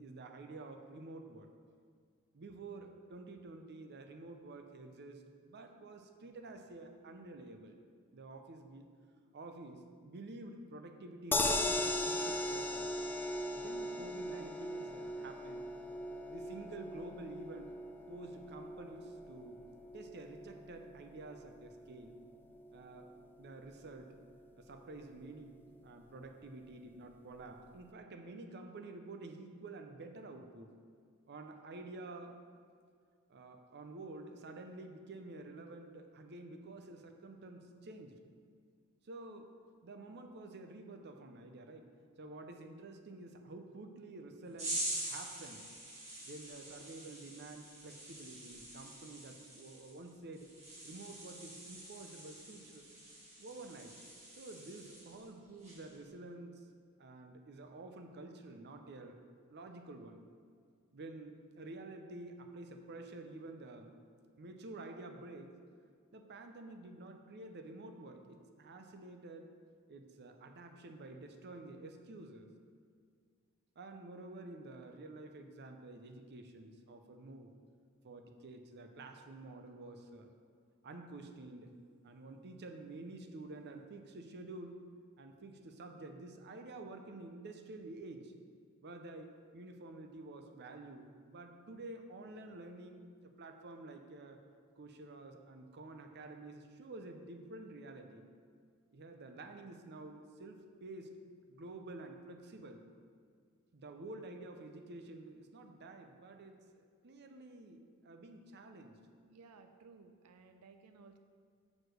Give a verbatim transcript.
is the idea of remote work. Before twenty twenty, the remote work existed but was treated as a unreliable. The office, be office believed productivity. Then COVID nineteen happened. The single global event forced companies to test a rejected ideas at a scale. Uh, the result uh, surprised many. Uh, productivity did not collapse. In fact, many companies reported equal and better output. On idea uh, on hold suddenly became irrelevant again because the circumstances changed. So the moment was a rebirth of an idea, right? So what is interesting is how quickly resilience happened when the survival demands flexibility. Company that once said remote work is impossible switched overnight. So this all proves that resilience and is often cultural, not a logical one. When reality applies a pressure, even the mature idea breaks. The pandemic did not create the remote work. It's accelerated its uh, adaptation by destroying the excuses. And moreover, in the real life example, education offer more. For decades, the classroom model was uh, unquestioned, and one teacher, many students, and fixed schedule and fixed subject. This idea worked in industrial age, where the uniformity was valued. But today, online learning, a platform like uh, Coursera and Khan Academies shows a different reality. Here, the learning is now self-paced, global, and flexible. The old idea of education is not died, but it's clearly uh, being challenged. Yeah, true. And I can also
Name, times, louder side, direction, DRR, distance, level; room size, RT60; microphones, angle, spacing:
voice 1, 0.0-1.5 2.3-7.8 8.1-8.9 9.3-12.9 13.5-15.7 16.3-17.7 18.1-19.6 19.9-22.2 22.7-23.1 23.4-24.2 24.6-25.6 25.8-30.7 31.3-32.4 33.3-38.1 39.0-39.5 39.8-41.9 42.2-45.7 46.3-50.5 50.8-52.8 53.4-54.0 54.4-56.7 57.0-59.2 59.5-60.2 60.9-64.0 64.4-65.5 66.1-69.5 69.9-72.5 73.8-77.5 78.0-80.3 80.8-81.8 82.0-84.8 85.2-88.3 88.8-94.4 94.8-98.3 98.9-101.2 101.5-102.8 103.7-109.0, right 2 dB, 50° right, 5 dB, 0.6 m, -50 dB
sound 1, 11.3-23.5 23.9-24.0 24.3-24.4, left 1 dB, 10° left, 0.4 m, -39 dB
sound 2, 44.6-55.3 55.6-56.0, right 1 dB, 30° right, 1.7 m, -45 dB
voice 2, 109.2-111.2, right 4 dB, 90° right, 7 dB, 0.5 m, -58 dB
6.4 x 4.8 x 6.3 m, 2.1 s
head